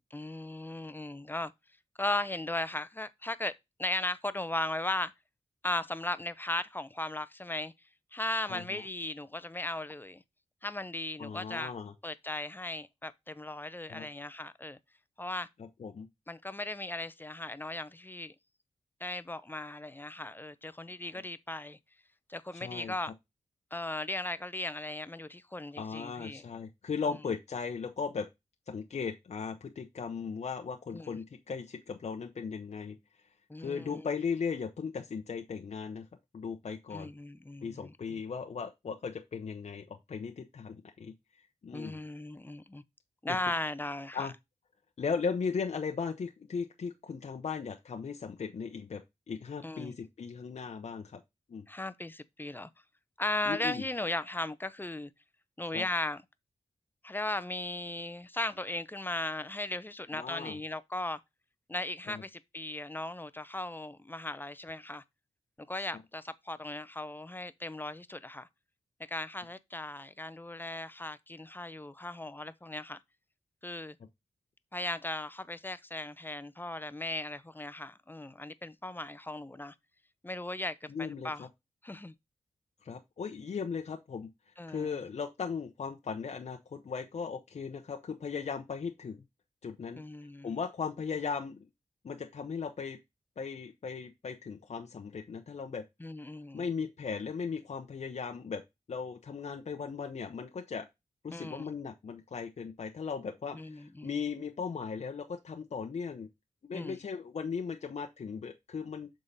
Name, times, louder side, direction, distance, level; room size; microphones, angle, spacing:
voice 1, 0.1-1.5 2.0-3.5 3.8-5.1 5.6-7.7 8.1-10.2 10.6-11.7 12.0-14.8 15.2-15.5 16.3-18.3 19.0-21.8 22.3-23.1 23.7-26.4 30.9-31.1 33.5-34.0 36.9-38.2 41.7-42.8 43.2-44.3 49.6-49.9 51.7-52.7 53.2-55.1 55.6-56.2 57.0-61.2 61.7-65.0 65.7-68.5 69.1-73.0 73.6-74.0 74.7-79.7 80.2-81.5 81.8-82.1 84.6-85.0 90.0-90.6 96.0-96.7 101.3-101.6 103.5-104.2 106.7-107.0, left 2 dB, 15° left, 0.7 m, -37 dB
voice 2, 8.5-8.8 11.2-11.9 13.9-14.1 15.6-16.1 22.5-22.9 25.8-28.3 28.7-33.0 33.6-36.1 36.3-37.1 37.6-42.0 44.1-44.3 45.0-49.0 49.3-51.2 51.5-51.6 53.4-53.9 55.7-55.8 60.1-60.6 62.1-62.2 80.9-81.5 82.8-84.3 84.7-89.2 89.6-90.0 90.4-91.6 92.0-93.0 93.4-95.8 96.5-98.6 98.9-100.9 101.2-106.3 106.6-109.1, left 5 dB, 60° left, 0.7 m, -37 dB
6.7 x 3.7 x 4.1 m
cardioid pair, 50°, 13 cm